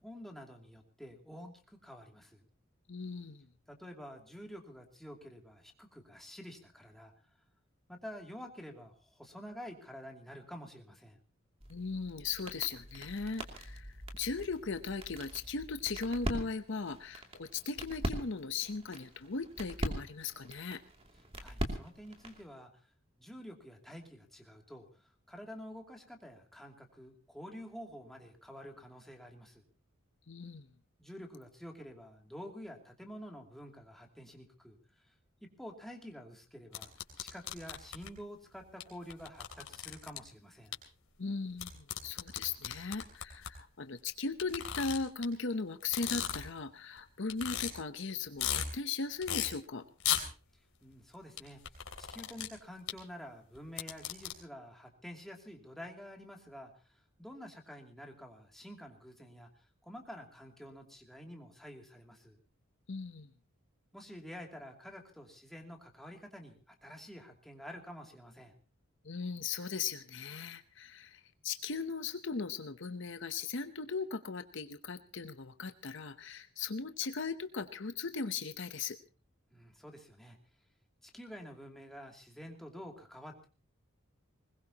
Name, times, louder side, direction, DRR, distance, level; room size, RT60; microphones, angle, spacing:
voice 1, 0.0-2.4 3.7-7.1 7.9-11.2 21.4-22.7 23.2-29.6 31.0-35.1 35.4-36.9 37.2-40.7 50.8-51.6 52.0-62.4 63.9-68.5 79.5-80.4 81.0-83.5, equal, ahead, 1 dB, 2.7 m, -49 dB
voice 2, 2.9-3.5 11.7-20.8 30.3-30.7 41.2-49.8 62.9-63.3 69.0-79.0, left 4 dB, 60° left, 9 dB, 0.9 m, -38 dB
sound 1, 11.6-22.5, right 1 dB, 30° right, 2.7 m, -42 dB
sound 2, 36.7-38.1 38.8-38.9 39.1-40.2 40.7-40.8 41.6-43.5 44.4-45.2 45.8-46.6 47.0-47.1 47.3-47.7 48.1-48.7 49.2-49.5 50.0-50.2 51.4-52.5 52.9-53.0 53.6-54.3, left 10 dB, 85° left, 3.2 m, -35 dB
21.0 x 21.0 x 2.9 m, 0.35 s
head